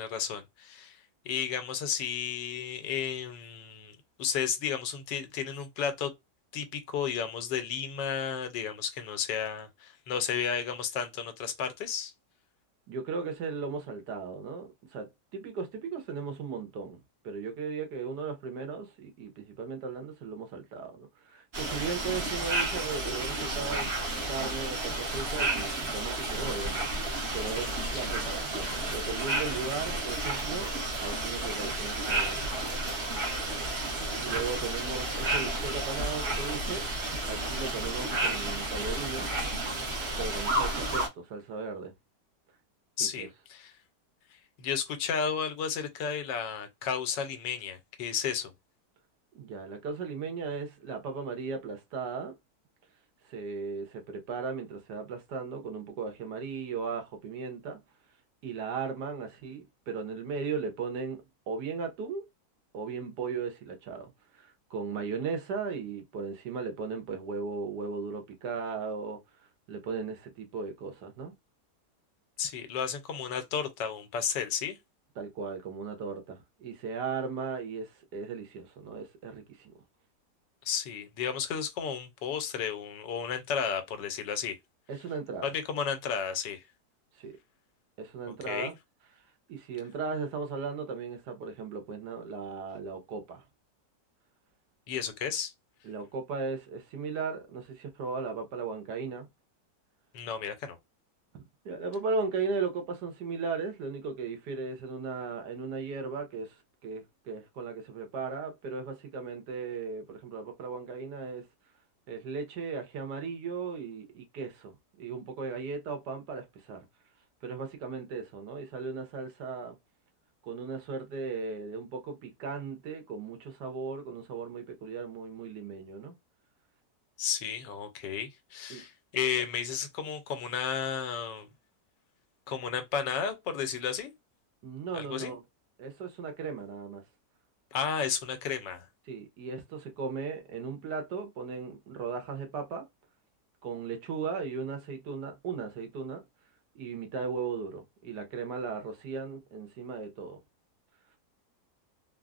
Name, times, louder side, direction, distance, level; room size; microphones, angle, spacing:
voice 1, 0.0-6.1 6.5-12.1 43.0-43.7 44.3-48.5 72.4-74.8 80.6-84.6 85.4-86.6 88.5-88.7 94.9-95.5 100.1-100.8 127.2-131.5 132.5-134.1 134.9-135.3 137.7-138.9, left 7 dB, 90° left, 1.3 m, -33 dB
voice 2, 12.9-17.0 17.2-23.9 24.3-32.4 34.2-36.9 37.3-39.3 40.2-41.9 43.0-43.3 49.3-52.4 53.2-57.8 58.4-62.2 62.7-69.2 69.7-71.3 75.2-79.7 84.9-85.5 87.1-87.3 88.0-88.7 89.5-93.4 95.8-99.3 101.3-106.6 106.8-111.5 112.1-116.8 117.4-119.8 120.4-126.1 128.7-128.8 134.6-135.4 135.8-137.0 139.1-142.8 143.6-146.2 146.7-150.4, right 5 dB, 75° right, 1.5 m, -37 dB
sound 1, 21.5-41.1, right 2 dB, 45° right, 1.0 m, -32 dB
3.8 x 2.0 x 2.4 m
omnidirectional pair, 1.9 m